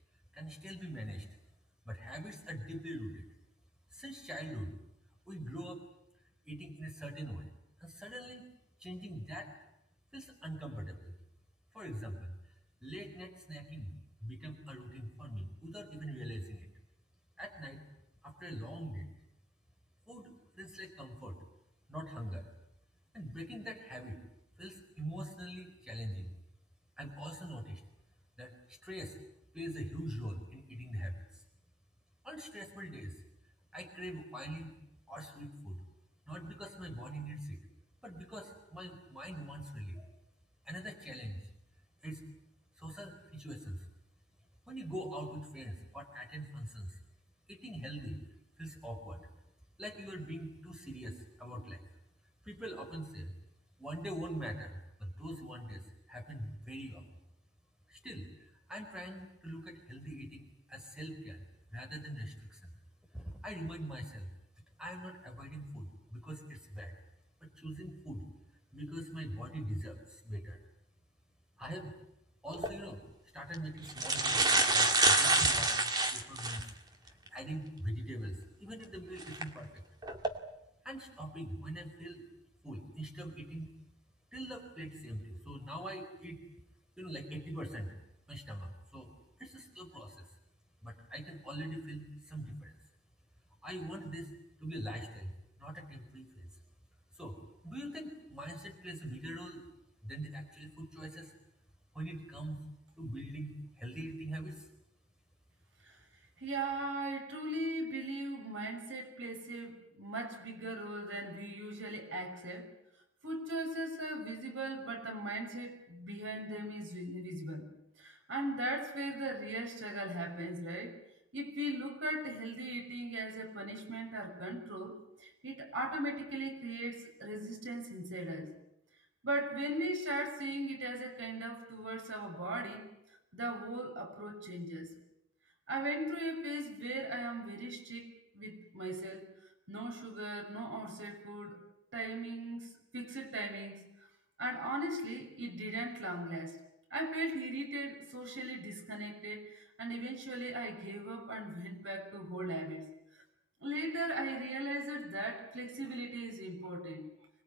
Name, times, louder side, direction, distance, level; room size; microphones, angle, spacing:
voice 1, 0.3-1.3 1.8-3.3 3.9-4.7 5.3-5.8 6.4-7.5 7.8-8.5 8.8-9.5 10.1-11.1 11.7-12.3 12.8-13.9 14.2-16.7 17.4-17.8 18.2-19.1 20.1-21.4 21.9-22.5 23.1-24.2 24.6-26.4 27.0-27.8 28.4-29.2 29.5-31.4 32.2-33.2 33.7-34.8 35.1-35.8 36.3-37.6 38.0-40.1 40.6-41.4 42.0-42.2 42.8-43.9 44.7-47.0 47.5-48.2 48.6-49.3 49.8-51.8 52.4-53.3 53.8-57.0 57.9-61.4 61.7-62.7 63.1-67.0 67.4-68.2 68.7-70.6 71.6-71.9 72.4-73.0 73.3-76.7 77.0-79.8 80.8-82.3 82.6-83.7 84.3-86.4 87.0-87.9 88.3-89.1 89.4-90.3 90.8-92.8 93.6-94.3 94.6-96.5 97.2-97.4 97.6-99.7 100.0-101.3 101.9-102.7 103.0-104.7, equal, 5° right, 4.5 m, -43 dB
sound 1, 72.5-72.7 73.5-73.6 73.9-76.7 77.3-77.4 79.2-79.4 80.0-80.3, right 2 dB, 20° right, 2.1 m, -27 dB
voice 2, 106.4-112.7 113.2-117.7 118.0-121.0 121.3-128.5 129.2-132.9 133.3-134.9 135.7-139.3 139.7-141.6 141.9-143.9 144.4-146.6 146.9-152.9 153.6-157.1, right 1 dB, 85° right, 6.0 m, -39 dB
26.0 x 21.0 x 9.7 m
head